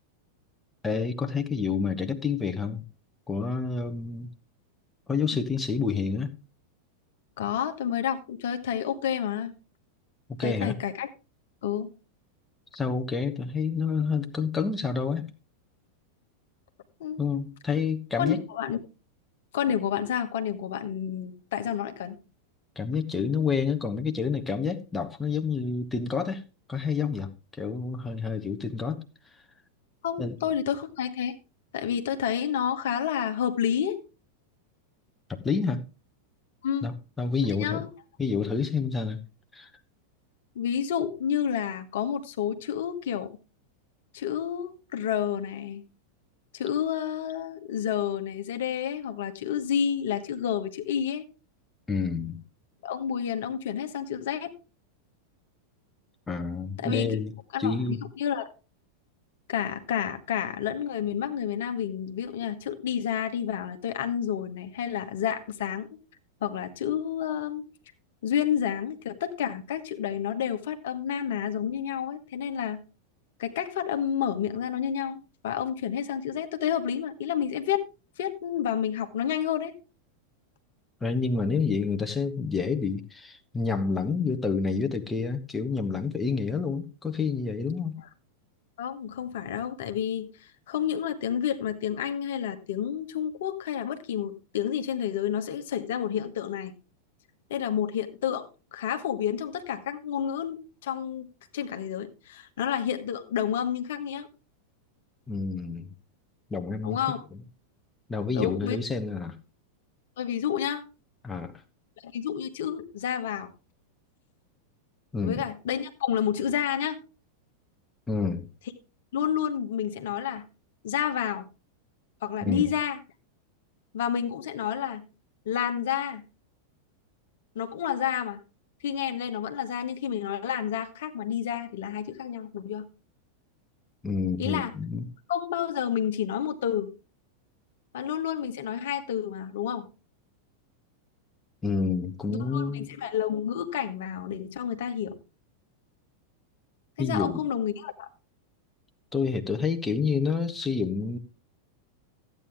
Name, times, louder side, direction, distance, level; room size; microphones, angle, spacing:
voice 1, 0.8-2.8 3.3-4.3 5.1-6.3 10.3-10.8 12.7-15.3 17.2-18.4 22.8-26.4 26.7-29.0 30.2-30.4 35.3-35.8 36.8-37.8 38.2-39.2 39.5-39.7 51.9-52.4 56.3-57.3 57.6-58.0 81.0-88.0 105.3-105.9 106.5-107.0 108.1-109.4 111.2-111.5 115.1-115.4 118.1-118.5 122.4-122.7 134.0-135.1 141.6-142.9 147.0-147.4 149.1-151.2, left 5 dB, 10° left, 1.1 m, -28 dB
voice 2, 7.4-9.5 10.4-11.1 11.6-11.9 17.0-17.2 18.2-18.8 19.5-22.2 30.0-31.3 31.7-34.0 36.6-36.9 37.6-37.9 40.5-43.3 44.1-45.8 46.5-51.2 52.8-54.5 56.8-57.1 57.5-58.5 59.5-65.9 66.4-67.6 68.2-72.8 73.4-77.8 78.2-79.7 88.8-96.7 97.5-101.3 101.5-104.3 106.8-107.2 108.3-108.8 110.2-110.8 112.0-113.5 115.2-117.0 119.1-120.5 120.8-121.5 122.2-123.0 123.9-125.1 125.4-126.2 127.5-128.4 128.8-132.9 134.4-134.7 135.3-136.9 137.9-139.9 142.3-145.2 147.0-148.1, left 9 dB, 55° left, 1.3 m, -30 dB
14.0 x 9.1 x 3.5 m
figure-of-eight pair, 90°, 0 cm